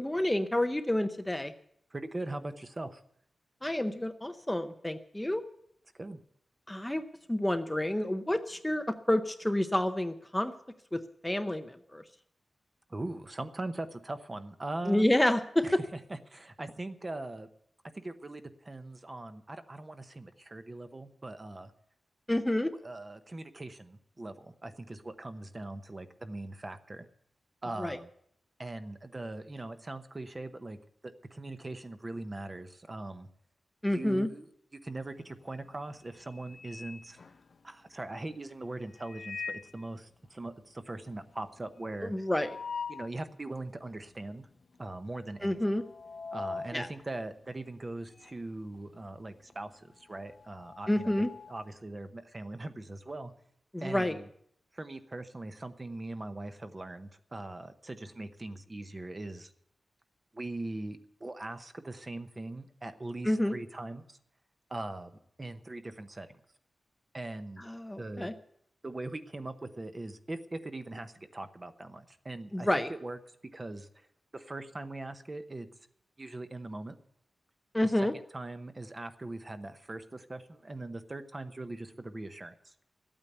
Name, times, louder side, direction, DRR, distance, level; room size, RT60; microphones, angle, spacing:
voice 1, 0.0-1.5 3.6-5.4 6.7-7.0 7.3-10.5 10.9-12.0 14.9-15.8 22.3-22.7 27.8-28.0 33.8-34.3 42.0-42.5 45.4-45.8 46.7-46.9 50.9-51.3 53.7-54.2 63.2-63.6 67.7-68.3 72.5-72.9 77.7-78.1, left 1 dB, 10° left, 8 dB, 0.6 m, -29 dB
voice 2, 1.9-3.0 5.9-6.2 12.9-15.0 15.6-17.5 17.9-21.7 22.8-27.1 27.6-28.1 28.6-30.8 31.0-33.3 33.9-34.5 34.8-37.2 37.6-42.1 42.9-44.5 44.8-45.6 46.3-53.3 53.8-54.2 54.7-59.5 60.3-64.2 64.7-65.1 65.4-66.3 67.1-67.7 68.0-68.3 68.8-73.2 73.5-74.1 74.3-75.7 76.2-77.0 77.8-82.7, right 2 dB, 25° right, 9 dB, 0.8 m, -41 dB
sound 1, 35.1-35.5 35.9-37.9 38.9-39.9 40.3-40.4 40.6-40.7 41.1-43.2 43.7-43.8 44.6-44.9 45.2-48.5 48.7-51.7, left 5 dB, 50° left, 0.7 m, -43 dB
13.5 x 8.9 x 8.1 m, 0.69 s
wide cardioid pair, 155°, 0 cm